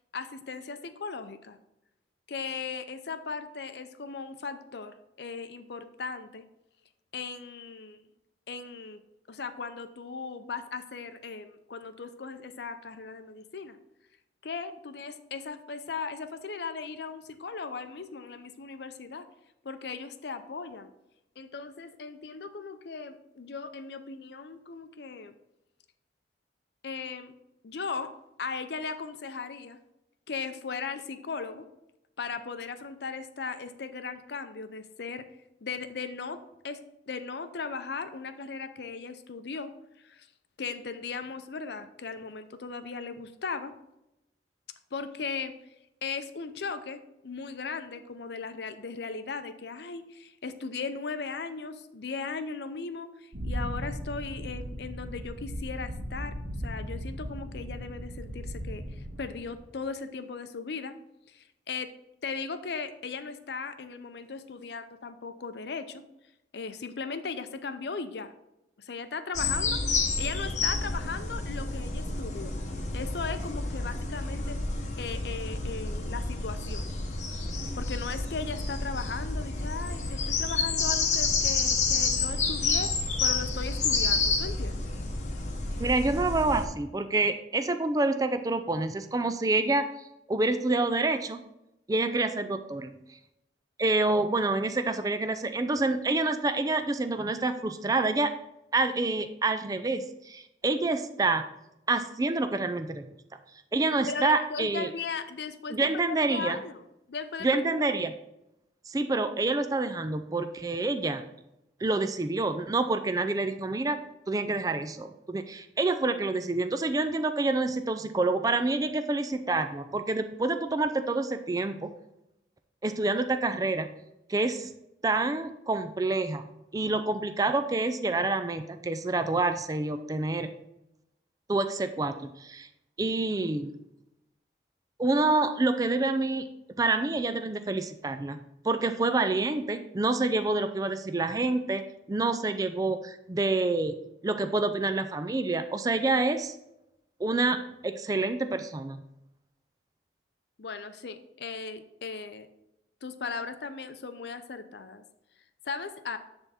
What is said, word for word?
asistencia psicológica, que esa parte es como un factor eh, importante en, en, o sea, cuando tú vas a hacer, eh, cuando tú escoges esa carrera de medicina, que tú tienes esa, esa, esa facilidad de ir a un psicólogo ahí mismo, en la misma universidad, porque ellos te apoyan. Entonces entiendo como que yo, en mi opinión, como que eh, yo a ella le aconsejaría que fuera al psicólogo para poder afrontar esta, este gran cambio de ser, de, de, no, de no trabajar una carrera que ella estudió, que entendíamos, ¿verdad?, que al momento todavía le gustaba, porque es un choque muy grande como de la real, de realidad, de que, ay, estudié nueve años, diez años lo mismo, y ahora estoy en, en donde yo quisiera estar. O sea, yo siento como que ella debe de sentirse que perdió todo ese tiempo de su vida. Eh, te digo que ella no está en el momento estudiando tampoco derecho, eh, simplemente ella se cambió y ya. O sea, ella está trabajando, ella no está trabajando lo que ella estudió. Eso es como que básicamente eh, eh, eh, la situación. Porque no es que ella está trabajando, dice, ay, estoy trabajando algo que, que, que no estudié, pero lo estoy estudiando. ¿Tú entiendes? Mira, yo no lo veo así, porque ese punto de vista que tú lo pones es como si ella hubiera estudiado Derecho y ella quería ser doctora. Eh, o bueno, en ese caso que ella quería ser. Entonces, ella no está, ella, yo siento que no está frustrada, ella al, eh, al revés, ella está haciendo lo que realmente le gusta. Ella no está. Después eh, día, después yo entendería. De yo entendería. Sí, pero ella lo está dejando porque ella lo decidió, no porque nadie le dijo, mira, tú tienes que dejar eso. Ella fue la que lo decidió. Entonces yo entiendo que ella no necesita un psicólogo. Para mí ella hay que felicitarla, porque después de tú tomarte todo ese tiempo estudiando esta carrera, que es tan compleja, y lo complicado que es llegar a la meta, que es graduarse y obtener tu exequatur. Y uno, lo que debe a mí, para mí ellas deben de felicitarla, porque fue valiente, no se llevó de lo que iba a decir la gente, no se llevó de lo que puede opinar la familia. O sea, ella es una excelente persona. Bueno, sí, eh, eh, tus palabras también son muy acertadas. ¿Sabes? Ah,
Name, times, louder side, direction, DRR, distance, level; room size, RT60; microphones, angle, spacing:
voice 1, 0.1-1.6 2.3-6.4 7.1-8.1 8.5-9.0 9.3-13.8 14.4-19.3 19.6-20.9 21.4-25.3 26.8-27.3 27.6-28.1 28.4-29.8 30.3-31.7 32.2-35.3 35.6-36.8 37.1-39.7 40.0-40.3 40.6-43.7 44.9-45.5 46.0-56.4 56.6-60.9 61.3-61.9 62.2-66.0 66.5-68.3 68.8-72.6 72.9-74.6 75.0-76.9 77.7-84.9 104.1-106.8 107.1-107.8 150.6-152.5 153.0-155.0 155.7-156.2, left 5 dB, 65° left, 10 dB, 0.5 m, -37 dB
sound 1, 53.3-59.7, equal, 70° right, 1.5 m, -37 dB
sound 2, 69.3-86.6, left 4 dB, 40° left, 0.9 m, -29 dB
voice 2, 85.8-89.9 90.3-91.4 91.9-92.9 93.8-98.3 98.7-101.4 101.9-103.1 103.7-104.9 105.7-106.6 107.4-108.1 108.9-111.2 111.8-114.0 114.3-121.9 122.8-123.9 124.3-124.7 125.0-126.5 126.7-130.5 131.5-132.7 133.0-133.7 135.0-136.4 136.8-138.4 138.6-141.8 142.1-144.0 144.2-146.6 147.2-149.0, right 2 dB, 20° right, 8 dB, 0.4 m, -27 dB
10.5 x 3.5 x 4.2 m, 0.88 s
head